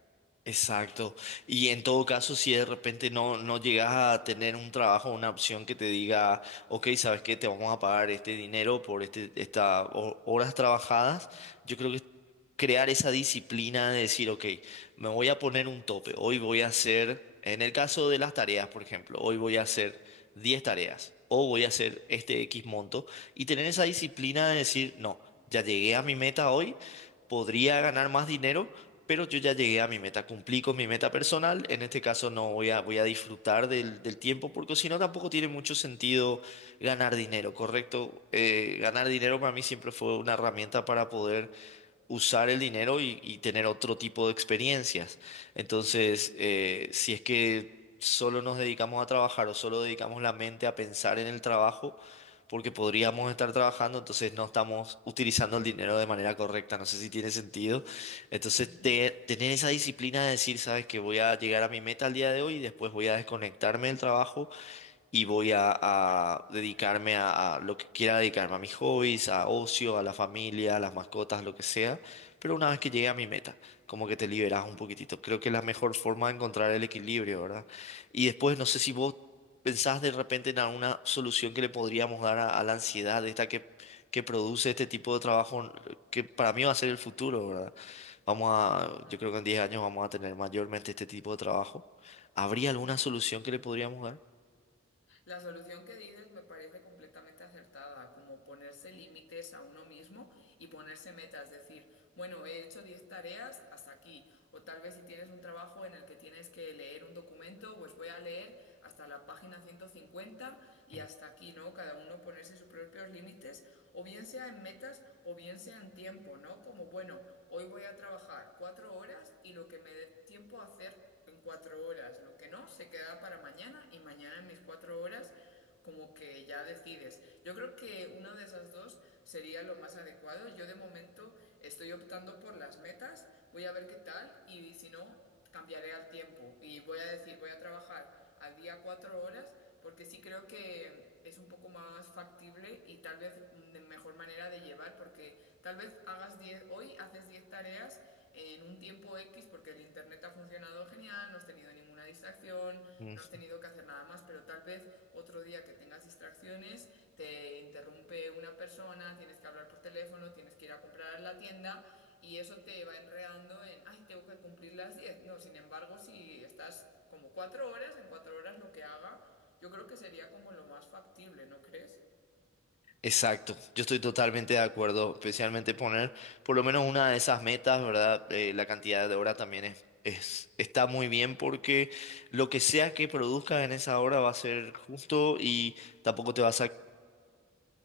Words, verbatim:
Exacto. Y en todo caso, si de repente no, no llegas a tener un trabajo, una opción que te diga, ok, ¿sabes qué? Te vamos a pagar este dinero por este, esta ho- horas trabajadas. Yo creo que crear esa disciplina de decir, ok, me voy a poner un tope. Hoy voy a hacer, en el caso de las tareas, por ejemplo, hoy voy a hacer diez tareas o voy a hacer este X monto y tener esa disciplina de decir, no, ya llegué a mi meta hoy, podría ganar más dinero, pero yo ya llegué a mi meta, cumplí con mi meta personal. En este caso no voy a, voy a disfrutar del, del tiempo porque si no tampoco tiene mucho sentido ganar dinero, ¿correcto? Eh, ganar dinero para mí siempre fue una herramienta para poder usar el dinero y, y tener otro tipo de experiencias. Entonces, eh, si es que solo nos dedicamos a trabajar o solo dedicamos la mente a pensar en el trabajo, porque podríamos estar trabajando, entonces no estamos utilizando el dinero de manera correcta. No sé si tiene sentido. Entonces, te- tener esa disciplina de decir, sabes que voy a llegar a mi meta el día de hoy y después voy a desconectarme del trabajo y voy a, a dedicarme a, a lo que quiera dedicarme, a mis hobbies, a ocio, a la familia, a las mascotas, lo que sea. Pero una vez que llegue a mi meta, como que te liberas un poquitito. Creo que es la mejor forma de encontrar el equilibrio, ¿verdad? Y después, no sé si vos pensás de repente en alguna solución que le podríamos dar a, a la ansiedad esta que, que produce este tipo de trabajo, que para mí va a ser el futuro, ¿verdad? Vamos a, yo creo que en diez años vamos a tener mayormente este tipo de trabajo. ¿Habría alguna solución que le podríamos dar? La solución que dices me parece completamente acertada, como ponerse límites a uno mismo y ponerse metas, decir, bueno, he hecho diez tareas hasta aquí, o tal vez si tienes un trabajo en el que tienes que leer un documento, pues voy a leer hasta la página ciento cincuenta y hasta aquí, ¿no? Cada uno ponerse sus propios límites, o bien sea en metas o bien sea en tiempo, ¿no? Como, bueno, hoy voy a trabajar cuatro horas y lo que me dé tiempo a hacer en cuatro horas, lo que no se queda para mañana y mañana en mis cuatro horas como que ya decides. Yo creo que una de esas dos sería lo más adecuado. Yo de momento estoy optando por las metas, voy a ver qué tal y si no, cambiaré al tiempo y voy a decir, voy a trabajar al día cuatro horas porque sí creo que es un poco más factible y tal vez de mejor manera de llevar porque tal vez hagas diez hoy haces diez tareas en un tiempo X porque el internet ha funcionado genial, no has tenido ninguna distracción, no has tenido que hacer nada más, pero tal vez otro día que tengas distracciones, te interrumpe una persona, tienes que hablar por teléfono, tienes que ir a comprar a la tienda y eso te va enredando en, ay, tengo que cumplir las diez. No, sin embargo, si estás como cuatro horas, en cuatro horas lo que haga, yo creo que sería como lo más factible, ¿no crees? Exacto, yo estoy totalmente de acuerdo, especialmente poner por lo menos una de esas metas, ¿verdad? Eh, la cantidad de horas también es, es- está muy bien porque lo que sea que produzcas en esa hora va a ser justo y tampoco te vas a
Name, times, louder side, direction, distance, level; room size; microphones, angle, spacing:
voice 1, 0.5-12.0 12.6-17.2 17.4-25.1 25.5-41.8 42.1-47.7 48.0-79.1 79.6-91.7 92.0-94.2 173.0-179.8 180.0-186.7, left 5 dB, 35° left, 0.4 m, -30 dB
voice 2, 58.6-59.0 89.0-89.2 92.8-93.0 95.1-117.2 117.5-121.0 121.3-135.2 135.5-166.8 167.1-169.2 169.6-172.0, left 3 dB, 70° left, 2.1 m, -47 dB
29.5 x 16.5 x 6.2 m
head